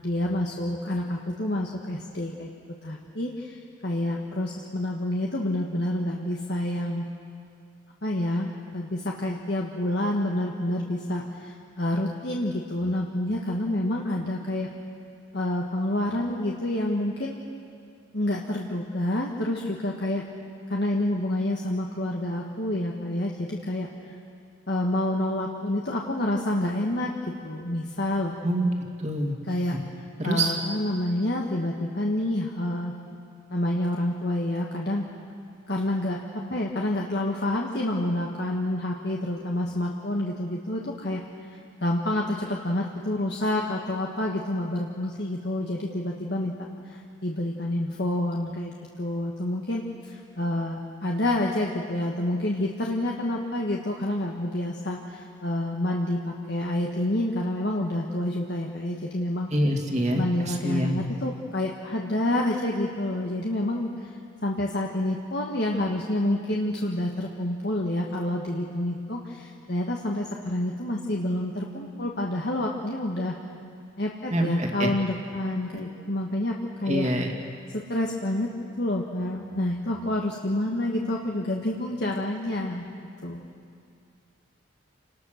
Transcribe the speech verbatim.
Dia masuk anak aku tuh masuk SD kayak gitu, tapi kayak proses menabungnya itu benar-benar nggak bisa yang, apa ya, nggak bisa kayak tiap bulan benar-benar bisa, eee, rutin gitu nabungnya karena memang ada kayak, eee, pengeluaran gitu yang mungkin nggak terduga, terus juga kayak karena ini hubungannya sama keluarga aku ya, Kak, ya, jadi kayak, eee, mau nolak pun itu aku ngerasa nggak enak gitu. Misal Oh gitu. kayak, eee, Terus? apa namanya, tiba-tiba nih, eee, namanya orang tua ya, kadang karena nggak, apa ya, karena nggak terlalu paham sih menggunakan H P terutama smartphone gitu-gitu, itu kayak gampang atau cepet banget gitu rusak atau apa gitu, nggak berfungsi gitu. Jadi tiba-tiba minta dibelikan handphone kayak gitu, atau mungkin, eee, ada aja gitu ya, atau mungkin heater-nya kenapa gitu, karena nggak kebiasa, eee, mandi pakai air dingin karena memang udah tua juga ya, Kak, ya. Jadi memang Iya sih ya, mandi pakai air kasihan. hangat itu kayak ada aja gitu loh. Jadi memang sampai saat ini pun yang harusnya mungkin sudah terkumpul ya kalau dihitung-hitung, ternyata sampai sekarang itu masih belum terkumpul padahal waktunya udah mepet ya Mepet ya? tahun depan kayak gitu. Makanya aku kayak Iya. stres banget gitu loh, Kak. Nah itu aku harus gimana gitu, aku juga bingung caranya gitu.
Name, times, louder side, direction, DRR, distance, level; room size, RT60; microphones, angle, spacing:
voice 1, 0.0-2.5 2.8-7.0 8.0-14.7 15.3-17.4 18.1-20.2 20.7-24.1 24.7-28.4 29.5-29.8 30.2-32.9 33.5-35.1 35.7-46.5 46.8-59.5 60.1-73.4 74.0-77.1 77.7-78.5 78.8-82.9 83.2-83.5, left 1 dB, 55° left, -1 dB, 1.5 m, -28 dB
voice 2, 29.0-29.4 30.2-30.6 59.5-61.0 74.3-74.9 76.9-77.3, right 1 dB, 35° right, 1 dB, 2.4 m, -26 dB
29.5 x 19.5 x 6.5 m, 2.4 s
head